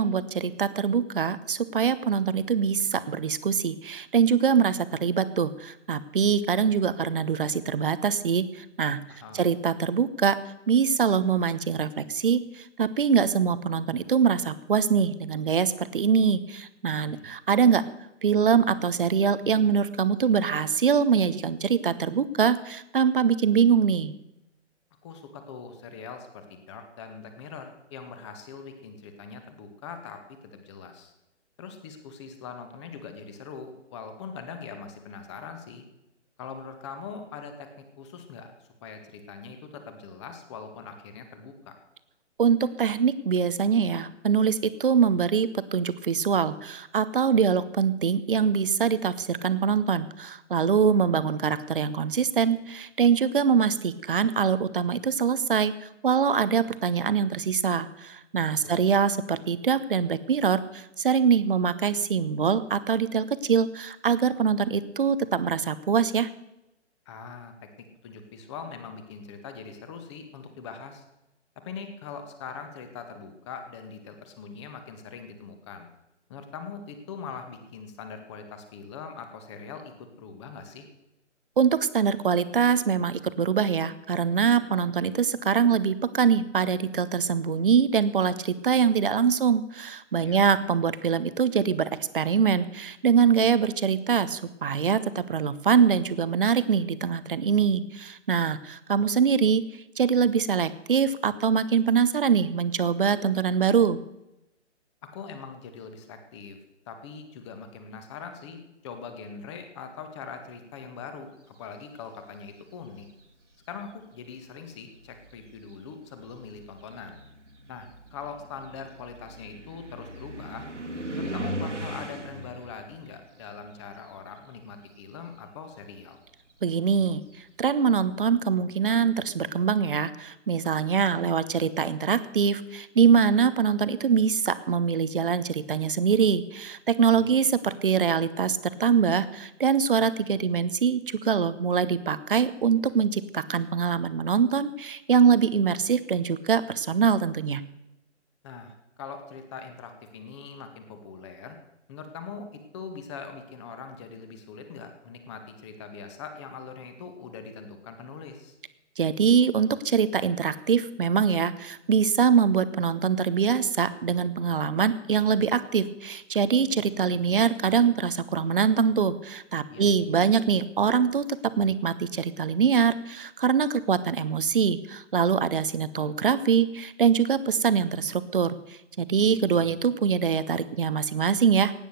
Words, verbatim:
membuat cerita terbuka supaya penonton itu bisa berdiskusi dan juga merasa terlibat tuh. Tapi kadang juga karena durasi terbatas sih. Nah, cerita terbuka bisa loh memancing refleksi, tapi nggak semua penonton itu merasa puas nih dengan gaya seperti ini. Nah, ada nggak film atau serial yang menurut kamu tuh berhasil menyajikan cerita terbuka tanpa bikin bingung nih? Aku suka tuh serial seperti Dark dan Black Mirror yang berhasil bikin ceritanya terbuka tapi tetap jelas. Terus diskusi setelah nontonnya juga jadi seru, walaupun kadang ya masih penasaran sih. Kalau menurut kamu ada teknik khusus nggak supaya ceritanya itu tetap jelas walaupun akhirnya terbuka? Untuk teknik biasanya ya, penulis itu memberi petunjuk visual atau dialog penting yang bisa ditafsirkan penonton, lalu membangun karakter yang konsisten, dan juga memastikan alur utama itu selesai walau ada pertanyaan yang tersisa. Nah, Gitu. serial seperti Dark dan Black Mirror sering nih memakai simbol atau detail kecil agar penonton itu tetap merasa puas ya. Ah, teknik petunjuk visual memang bikin cerita jadi seru sih untuk dibahas. Tapi nih, kalau sekarang cerita terbuka dan detail tersembunyinya makin sering ditemukan. Menurut kamu itu malah bikin standar kualitas film atau serial ikut berubah nggak sih? Untuk standar kualitas memang ikut berubah ya, karena penonton itu sekarang lebih peka nih pada detail tersembunyi dan pola cerita yang tidak langsung. Ya. Banyak pembuat film itu jadi bereksperimen dengan gaya bercerita supaya tetap relevan dan juga menarik nih di tengah tren ini. Nah, kamu sendiri jadi lebih selektif atau makin penasaran nih mencoba tontonan baru? Aku emang jadi lebih selektif, tapi juga makin penasaran sih coba genre atau cara cerita yang baru, apalagi kalau katanya itu unik. Sekarang aku jadi sering sih cek review dulu sebelum milih tontonan. Nah, kalau standar kualitasnya itu terus berubah, menurut kamu bakal ada tren baru lagi nggak dalam cara orang menikmati film atau serial? Begini, tren menonton kemungkinan terus berkembang ya. Misalnya lewat cerita interaktif, di mana penonton itu bisa memilih jalan ceritanya sendiri. Teknologi seperti realitas tertambah dan suara tiga dimensi juga loh mulai dipakai untuk menciptakan pengalaman menonton yang lebih imersif dan juga personal tentunya. Nah, kalau cerita interaktif ini makin populer, menurut kamu itu bisa bikin orang jadi lebih sulit nggak menikmati cerita biasa yang alurnya itu udah ditentukan penulis? Jadi, untuk cerita interaktif memang ya bisa membuat penonton terbiasa dengan pengalaman yang lebih aktif. Jadi, cerita linear kadang terasa kurang menantang tuh. Iya Tapi sih. banyak nih orang tuh tetap menikmati cerita linear karena kekuatan emosi, lalu ada sinematografi dan juga pesan yang terstruktur. Jadi, keduanya itu punya daya tariknya masing-masing ya.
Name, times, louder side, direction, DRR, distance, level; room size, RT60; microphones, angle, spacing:
voice 1, 0.0-9.0 9.3-10.4 10.7-17.8 18.2-24.1 42.4-66.3 81.6-99.6 100.0-104.0 126.6-127.2 127.6-147.6 159.0-171.3 171.6-181.7, right 7 dB, 45° right, 15 dB, 0.9 m, -23 dB
voice 2, 9.1-9.5 17.0-17.3 25.0-31.1 31.6-35.8 36.4-37.7 38.0-38.5 38.8-41.7 58.4-58.9 67.1-67.5 68.0-71.0 71.6-75.9 76.3-80.9 90.2-90.5 105.0-106.6 106.9-113.1 113.7-117.2 117.7-120.7 121.1-126.2 137.2-137.4 148.4-151.6 151.9-158.6 169.7-170.1 179.5-179.8, left 5 dB, 25° left, 7 dB, 1.9 m, -42 dB
sound 1, 112.7-113.3 114.2-114.3 114.9-124.8 125.1-127.7, right 1 dB, 85° right, 2.3 m, -39 dB
16.5 x 10.0 x 6.7 m, 0.92 s
figure-of-eight pair, 140°, 36 cm